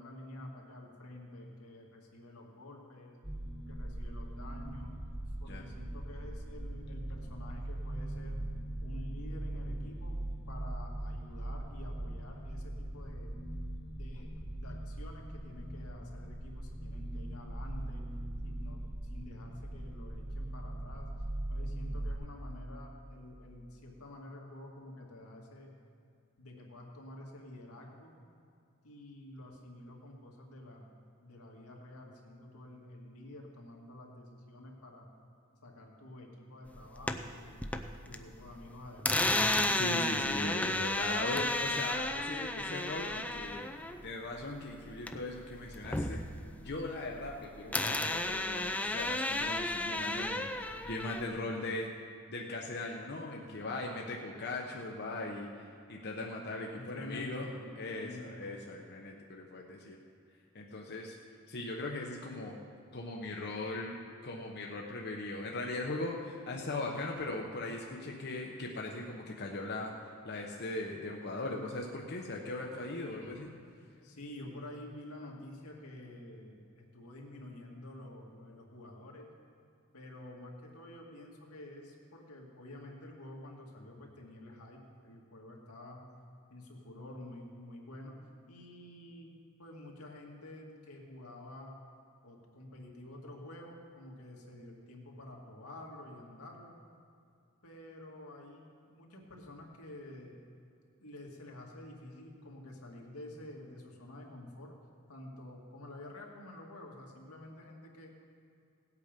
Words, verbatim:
La línea ataca al frente, que recibe los golpes, que recibe los daños, porque yeah. siento que es el, el personaje que puede ser un líder en el equipo para ayudar y apoyar ese tipo de, de, de acciones que tiene que hacer el equipo, si tienen que ir adelante, sin, no, sin dejarse que lo echen para atrás. Hoy siento que es una manera, en, en cierta manera el juego como que te da ese, de que puedas tomar ese liderazgo y lo asimilo con cosas de la, de la vida real, siendo tú el, el líder, tomando las decisiones para sacar tu equipo de trabajo, tu grupo de amigos adelante. O sea, ese rol de razón que incluye todo eso que mencionaste, yo la verdad prefiero y es más del rol de, del que hace daño, ¿no? El que va y mete cocachos, va y, y trata de matar al equipo enemigo. Eso, eso, el frenético le puedes decir. Entonces, sí, yo creo que ese es como, como mi rol, como mi rol preferido. En realidad el juego ha estado bacano, pero por ahí escuché que, que parece como que cayó la, la este de, de jugadores. ¿Vos sabes por qué? ¿Se ha quedado caído o algo así? Sí, yo por ahí vi la noticia que estuvo disminuyendo los, los jugadores, pero más que todo yo pienso que es porque obviamente el juego cuando salió pues tenía el hype, el juego estaba en su furor muy, muy bueno y pues mucha gente que jugaba o competitivo otro juego como que se dio el tiempo para probarlo y andarlo, pero hay muchas personas que les, se les hace difícil como que salir de, ese, de su zona de confort, tanto como en la vida real como en los juegos, o sea, simplemente gente que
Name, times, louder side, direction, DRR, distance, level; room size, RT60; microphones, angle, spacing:
voice 1, 0.0-3.2 3.7-5.0 5.4-8.4 8.8-10.2 10.5-13.3 14.0-18.1 18.4-21.1 21.5-25.7 26.4-28.2 28.8-30.9 31.2-35.1 35.6-37.5 38.1-39.2 56.7-58.6 73.1-73.4 74.0-79.3 79.9-86.1 86.5-88.2 88.5-89.3 89.6-91.8 92.2-96.8 97.6-100.5 101.0-104.8 105.1-108.1, left 1 dB, 90° left, -1 dB, 2.1 m, -49 dB
sound 1, 3.2-22.1, right 1 dB, 40° right, 2.6 m, -40 dB
sound 2, 36.8-38.2 38.5-45.4 45.7-47.4 47.7-51.2, left 2 dB, 5° left, 0.5 m, -33 dB
voice 2, 39.8-43.7 44.0-46.3 46.6-51.9 52.3-57.5 57.8-60.0 60.5-61.2 61.5-62.6 62.9-69.9 70.2-73.5, left 2 dB, 50° left, 0 dB, 0.9 m, -39 dB
17.5 x 8.4 x 5.2 m, 2.4 s
head